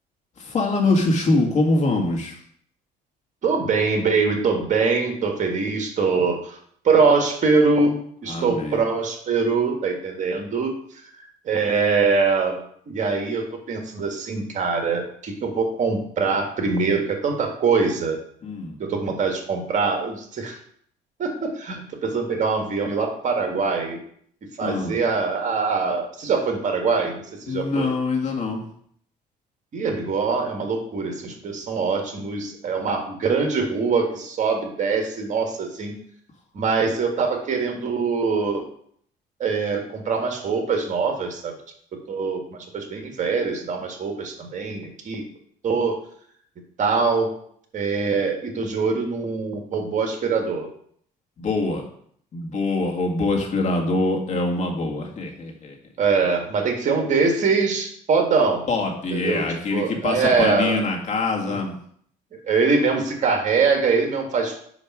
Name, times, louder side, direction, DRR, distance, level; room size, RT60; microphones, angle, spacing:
voice 1, 0.4-2.4 8.3-8.8 18.4-18.8 24.6-25.0 27.5-28.7 51.4-51.9 52.3-55.8 58.7-61.8, left 2 dB, 45° left, 0 dB, 1.8 m, -24 dB
voice 2, 3.4-6.6 6.8-10.7 11.4-12.6 12.9-18.2 18.8-20.6 21.2-24.0 24.6-27.9 29.7-36.0 36.5-38.6 39.4-41.5 41.9-45.2 45.6-46.0 46.8-47.3 47.7-50.7 56.0-58.7 59.1-59.4 59.7-60.8 61.5-61.6 62.4-64.6, right 4 dB, 45° right, 3 dB, 1.7 m, -23 dB
5.2 x 5.1 x 6.0 m, 0.63 s
cardioid pair, 110°, 17 cm